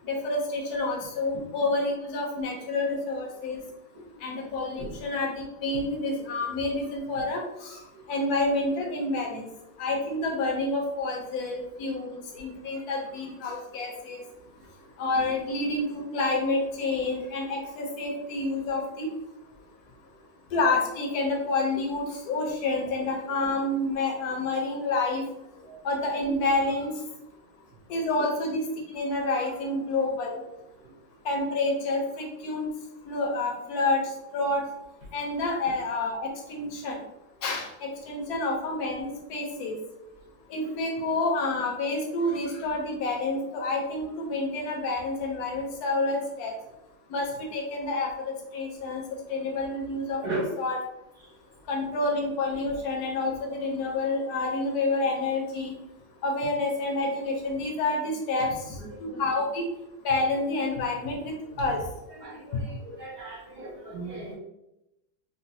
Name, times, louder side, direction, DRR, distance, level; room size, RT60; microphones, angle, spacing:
voice 1, 0.0-3.6 4.2-7.8 8.1-9.5 9.8-14.2 15.0-19.1 20.5-25.2 25.8-26.9 27.9-28.7 28.9-30.4 31.2-32.7 33.0-34.0 34.3-34.6 35.1-37.0 37.4-39.8 40.5-46.5 47.1-49.0 49.3-50.2 50.6-50.8 51.7-55.7 56.2-59.6 60.0-61.3 61.6-61.8, left 2 dB, 65° left, 1 dB, 1.1 m, -28 dB
voice 2, 58.9-59.2 62.1-64.4, right 2 dB, 65° right, -5 dB, 1.1 m, -36 dB
3.9 x 2.1 x 2.6 m, 0.91 s
omnidirectional pair, 2.0 m